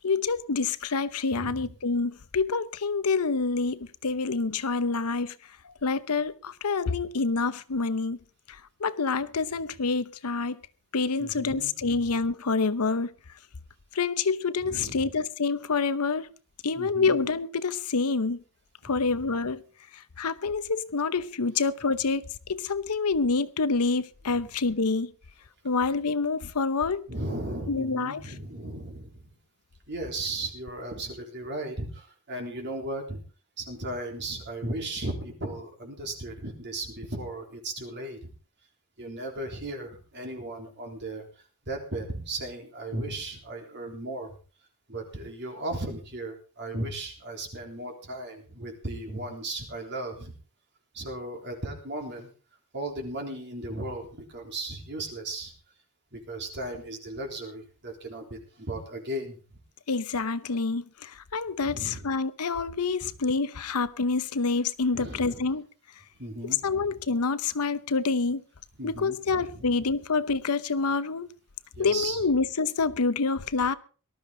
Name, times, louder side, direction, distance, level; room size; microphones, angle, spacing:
voice 1, 0.0-5.4 5.6-8.2 8.5-10.6 10.9-13.1 13.9-16.3 16.6-18.4 18.8-19.6 19.9-22.2 22.5-25.1 25.6-27.1 27.7-28.2 59.9-65.7 66.6-68.4 68.8-71.3 71.8-73.7, left 4 dB, 85° left, 0.8 m, -27 dB
voice 2, 1.3-1.7 11.2-12.1 14.6-15.2 16.8-17.2 18.8-19.2 24.3-24.5 27.1-29.3 29.9-33.2 33.6-38.3 39.0-44.3 44.9-50.3 50.9-52.3 52.7-55.5 56.1-59.6 61.6-62.1 63.0-63.1 64.9-65.5 66.2-66.9 68.8-69.9 71.7-72.2, right 1 dB, 50° right, 3.7 m, -36 dB
19.0 x 13.0 x 3.9 m
head